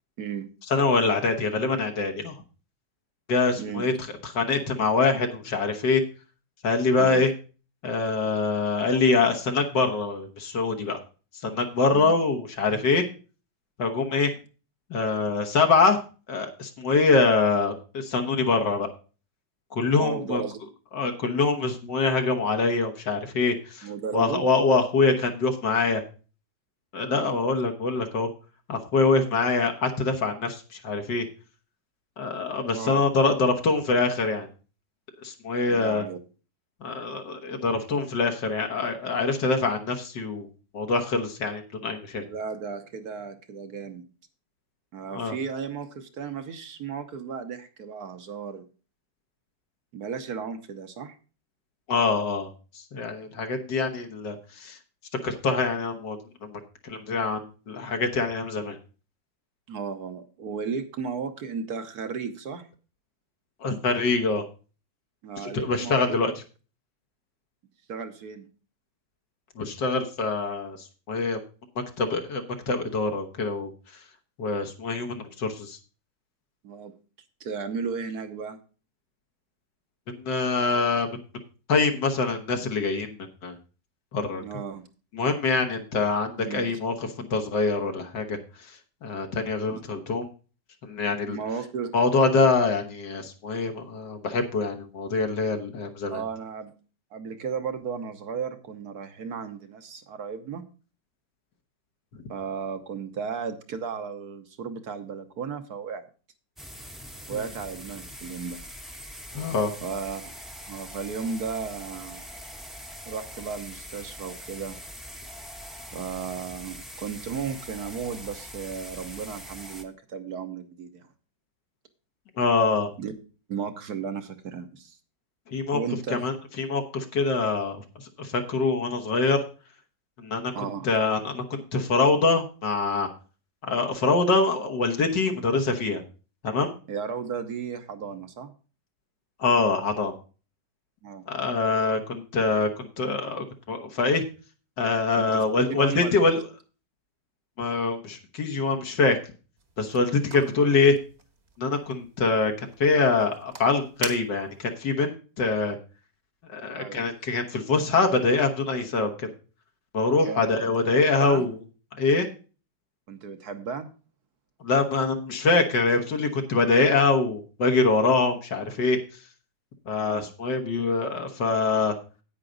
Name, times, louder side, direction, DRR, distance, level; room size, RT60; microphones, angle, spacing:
voice 1, 0.2-0.5 3.6-3.9 7.0-7.2 11.9-12.1 20.0-20.6 23.8-24.4 27.1-27.4 32.4-33.0 35.7-36.2 42.2-44.0 44.9-48.6 49.9-51.1 59.7-62.7 65.2-66.3 67.9-68.5 76.6-76.9 77.4-78.6 84.4-84.9 86.4-86.7 89.7-89.8 91.3-91.9 96.1-96.7 97.1-100.6 102.3-106.0 107.3-108.6 109.8-110.3 110.7-112.2 113.1-114.8 115.9-121.0 123.0-123.1 123.5-125.0 125.7-126.3 130.5-130.9 136.9-138.5 141.0-141.2 145.2-145.4 145.8-146.2 150.1-150.3 156.7-157.0 160.2-160.5 161.2-161.5 163.1-163.9 170.0-170.3, right 6 dB, 60° right, 8 dB, 1.4 m, -34 dB
voice 2, 0.7-2.4 3.3-3.9 4.2-6.0 6.6-7.3 7.8-11.0 11.4-13.1 13.8-14.3 14.9-16.0 16.3-18.9 19.7-20.4 20.9-23.9 24.1-26.0 26.9-28.3 28.7-31.3 32.2-34.5 35.2-36.0 36.8-40.5 40.7-42.2 45.2-45.4 51.9-52.5 52.9-54.8 55.2-58.8 63.6-64.4 65.4-66.3 69.6-70.8 71.1-71.4 72.0-73.7 74.4-75.8 80.2-81.2 81.7-83.1 83.4-83.6 84.1-84.4 85.1-88.4 89.0-90.3 90.8-91.4 91.9-96.2 109.3-109.7 122.4-122.9 125.5-125.8 126.1-127.8 128.2-129.4 130.2-130.5 130.8-133.1 133.7-136.0 136.4-136.7 139.4-140.1 141.3-144.2 144.8-146.4 147.6-149.2 149.8-151.0 151.6-155.8 156.5-159.3 159.9-161.6 162.0-162.3 164.6-169.0 169.9-172.0, left 4 dB, 70° left, 4 dB, 1.9 m, -24 dB
sound 1, 106.6-119.8, equal, ahead, 0.8 m, -43 dB
sound 2, 149.6-154.8, right 4 dB, 40° right, 1.4 m, -43 dB
9.8 x 9.1 x 3.9 m, 0.34 s
omnidirectional pair, 2.0 m